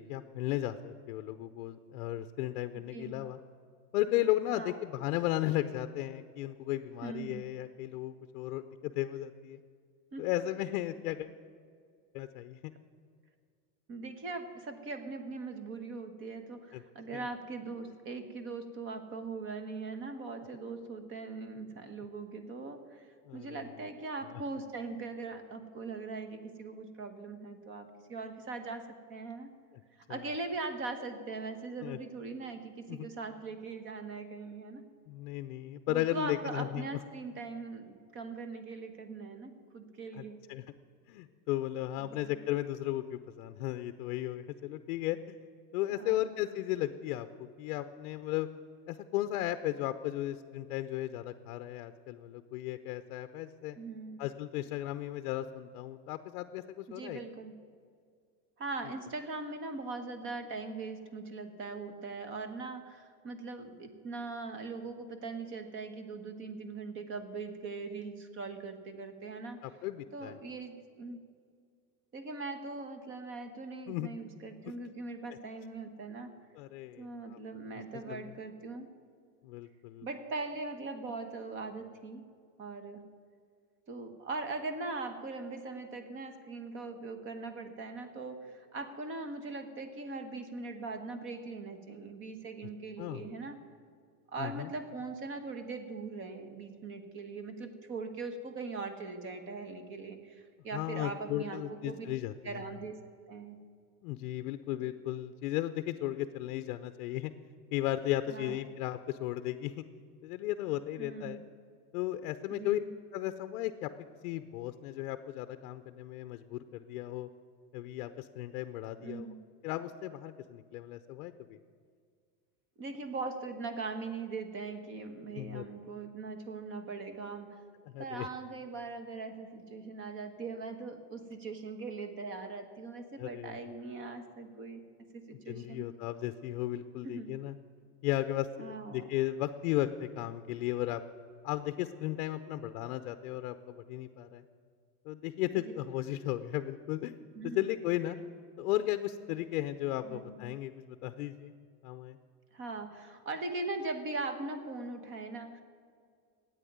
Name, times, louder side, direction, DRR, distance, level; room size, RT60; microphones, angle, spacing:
voice 1, 0.0-3.4 3.9-9.6 10.2-11.3 12.1-12.7 16.7-16.8 17.1-17.2 23.3-23.6 24.3-24.4 30.1-30.2 31.8-32.0 32.9-33.1 35.1-36.9 40.1-40.6 41.1-45.3 45.7-48.5 48.9-53.8 54.2-57.2 69.6-70.4 73.9-74.1 74.6-74.7 76.5-77.4 78.1-78.3 79.4-80.1 93.0-93.3 94.4-94.7 100.7-102.6 104.0-107.3 107.7-109.8 110.2-111.4 111.9-112.8 113.1-113.9 114.2-117.3 117.7-119.3 119.6-121.6 125.3-125.6 127.9-128.3 133.2-133.6 135.5-137.5 138.0-141.0 141.4-144.4 145.0-147.1 147.5-148.2 148.6-151.5 151.8-152.2, left 14 dB, 60° left, 10 dB, 0.7 m, -35 dB
voice 2, 7.0-7.5 10.1-10.3 13.9-29.5 30.1-34.8 35.9-40.4 42.0-42.4 45.9-46.4 53.8-54.2 56.9-57.6 58.6-69.6 70.1-71.2 72.1-76.3 77.0-78.9 80.0-82.3 82.6-83.0 83.9-93.6 94.3-102.1 102.4-103.0 103.3-103.6 104.9-105.0 108.3-108.6 111.0-111.4 112.5-112.9 119.0-119.3 122.8-127.6 128.0-134.8 135.1-135.9 137.0-137.3 138.6-139.1 145.6-145.8 147.3-147.6 150.0-150.4 152.5-155.6, right 3 dB, 25° right, 8 dB, 1.2 m, -41 dB
13.5 x 9.2 x 9.3 m, 2.1 s
supercardioid pair, 170°, 46 cm